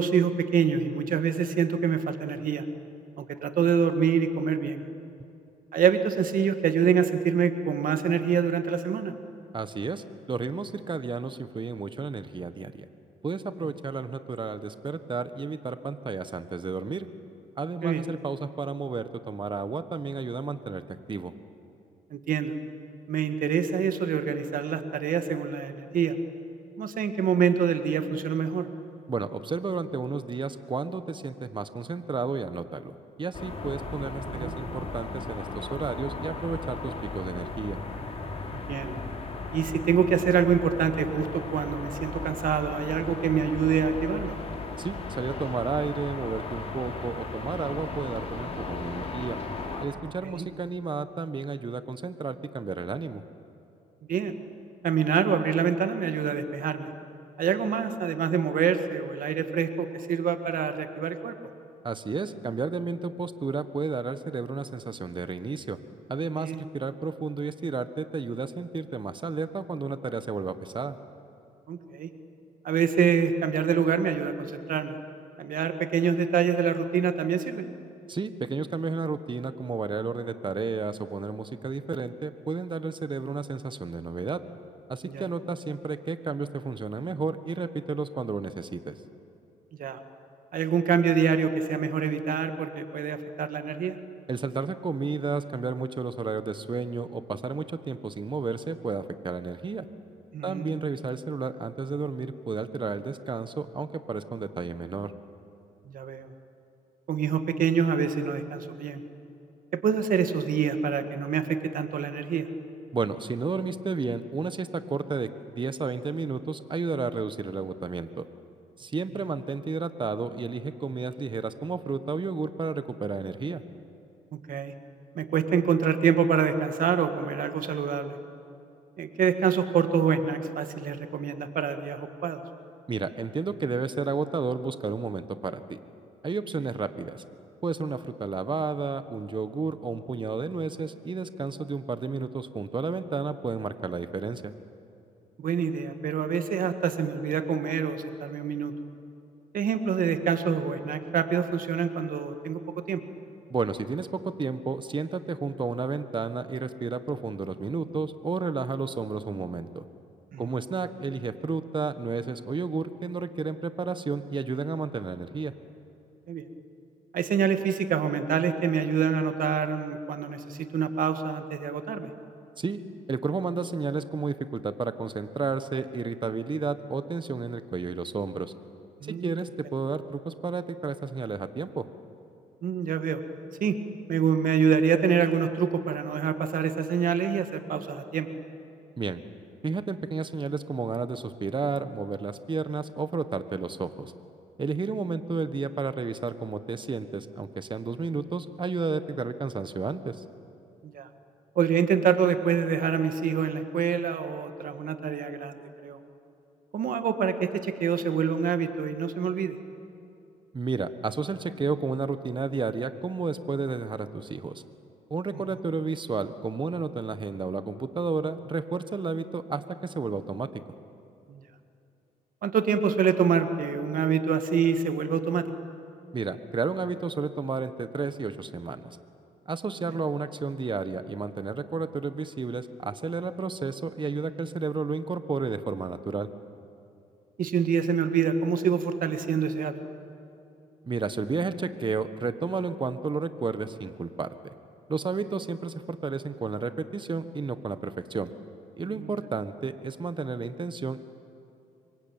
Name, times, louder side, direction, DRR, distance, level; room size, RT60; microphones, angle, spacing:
voice 1, 0.0-2.7 3.2-4.8 5.7-9.1 17.8-18.1 22.1-22.5 23.1-26.2 26.8-28.7 34.3-34.9 38.7-39.0 39.5-44.4 50.2-50.5 54.1-54.3 54.8-56.9 57.4-61.3 66.4-66.6 71.7-72.1 72.6-75.0 75.4-77.7 85.0-85.3 89.8-90.0 90.5-94.0 100.3-100.8 105.9-106.3 107.1-109.0 109.7-112.5 124.5-124.7 125.2-128.2 129.0-132.4 145.4-148.7 149.5-152.6 152.9-153.0 160.3-160.5 166.3-166.4 167.1-172.1 179.0-179.4 182.6-183.2 183.6-183.8 184.1-188.3 200.8-201.1 201.6-206.0 206.7-209.6 221.3-221.4 222.4-225.5 237.4-239.8 248.9-249.1, right 7 dB, 70° right, 9 dB, 1.9 m, -26 dB
voice 2, 9.5-12.9 13.2-17.1 17.6-20.8 21.1-21.3 29.1-37.8 44.8-49.4 49.8-53.2 61.8-65.8 66.1-71.0 78.1-84.4 84.9-88.9 94.3-99.8 100.4-105.1 112.9-115.3 115.5-118.2 118.8-123.6 132.9-135.8 136.2-137.2 137.6-144.5 153.5-159.8 160.4-165.5 172.6-172.8 173.1-178.5 179.0-181.8 189.0-189.2 189.6-194.1 194.6-200.2 210.5-214.6 215.1-220.5 226.1-229.0 229.5-236.3 240.8-244.3 244.9-248.3 248.8-251.0, right 4 dB, 35° right, 12 dB, 1.4 m, -32 dB
sound 1, 33.3-49.9, left 3 dB, 45° left, 4.3 m, -36 dB
26.5 x 23.0 x 9.0 m, 2.7 s
cardioid pair, 85°, 15 cm